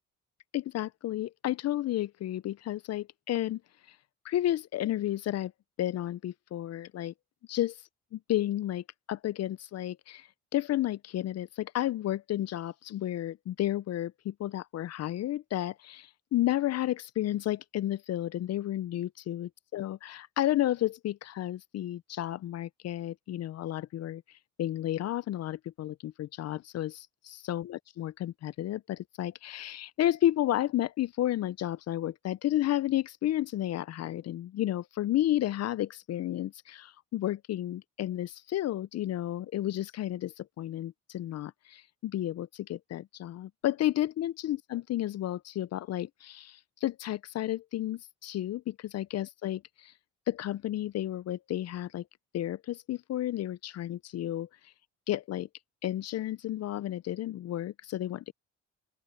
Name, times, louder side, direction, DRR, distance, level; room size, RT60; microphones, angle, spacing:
voice 1, 0.5-3.6 4.2-5.5 5.8-7.1 7.5-7.7 8.3-24.2 24.6-49.9 50.3-52.0 52.3-54.5 55.1-55.5 55.8-58.3, left 13 dB, 60° left, 0.5 m, -32 dB
open air
cardioid pair, 90°, 30 cm